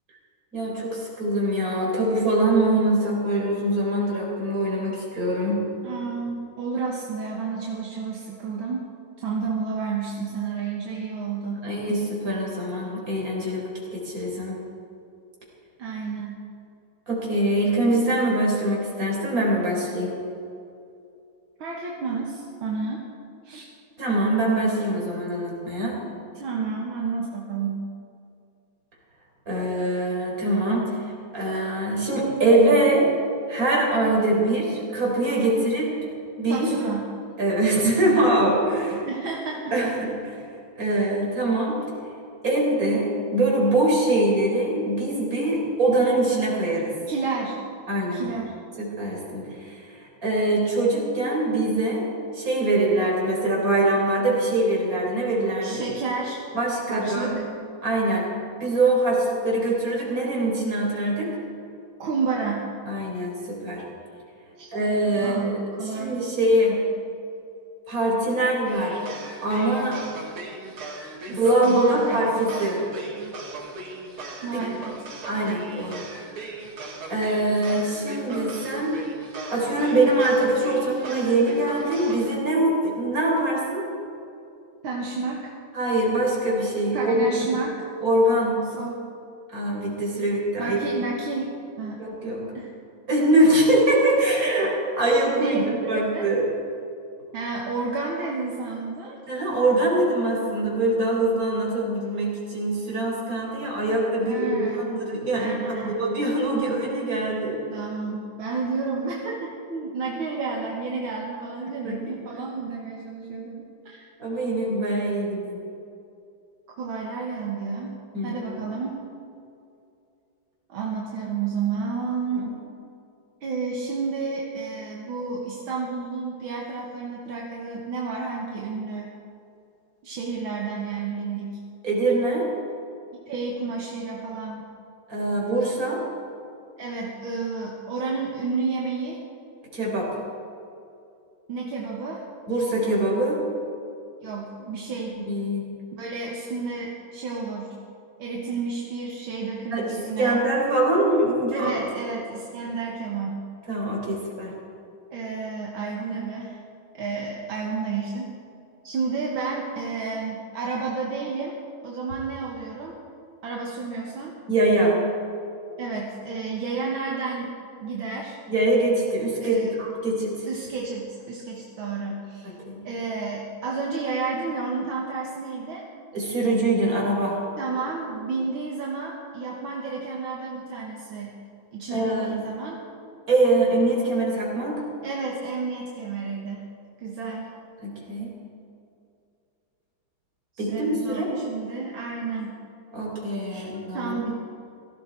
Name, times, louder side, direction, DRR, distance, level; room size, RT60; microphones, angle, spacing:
voice 1, 0.5-5.7 11.6-14.6 17.1-20.1 24.0-26.0 29.5-33.1 33.5-35.9 36.4-36.6 37.4-39.0 39.7-40.1 40.8-41.8 42.4-46.9 47.9-48.2 48.8-52.1 52.3-55.8 56.5-57.4 57.8-58.3 58.6-61.3 62.9-63.8 64.7-65.6 65.8-66.8 67.9-69.1 69.4-70.0 71.3-72.8 75.2-76.0 77.1-78.9 79.5-83.8 85.7-87.3 87.5-87.6 88.0-88.6 89.5-90.8 92.0-92.5 93.1-96.5 99.3-107.6 111.8-112.1 114.2-115.6 118.1-118.4 122.3-122.5 131.8-132.5 135.1-136.0 139.7-140.1 142.5-143.4 145.2-145.6 149.7-151.7 153.7-154.5 164.5-165.0 168.5-170.5 172.4-172.8 176.1-177.4 181.9-182.4 183.3-184.8 187.8-188.3 190.6-191.3 192.9-194.2, right 1 dB, 40° right, -3 dB, 4.3 m, -23 dB
voice 2, 5.8-8.9 9.2-11.6 15.8-16.4 21.6-23.1 23.4-23.7 26.4-27.9 36.5-37.1 38.9-39.9 47.1-47.6 48.1-48.5 55.6-56.4 56.9-57.4 62.0-62.6 64.6-64.7 65.1-66.2 71.3-72.2 74.4-75.0 84.8-85.5 86.9-87.9 88.7-89.0 90.6-92.0 92.5-92.7 95.3-96.3 97.3-99.2 104.2-104.8 105.4-106.1 107.7-114.1 116.8-117.9 118.2-119.0 120.7-122.4 123.4-129.1 130.0-131.6 133.3-134.7 136.8-139.2 141.5-142.2 144.2-145.2 146.0-147.8 148.2-150.4 151.5-153.5 155.1-156.6 156.9-158.3 158.8-161.6 161.8-163.0 163.4-164.4 165.8-168.4 169.4-169.8 170.5-172.5 172.8-175.8 177.6-181.3 181.7-182.8 185.0-186.6 187.0-187.5 190.5-192.5 193.5-193.7 193.9-194.4, right 4 dB, 70° right, -2 dB, 2.1 m, -31 dB
sound 1, 68.7-82.3, right 3 dB, 85° right, 2.6 m, -38 dB
17.0 x 15.0 x 4.5 m, 2.5 s
omnidirectional pair, 2.3 m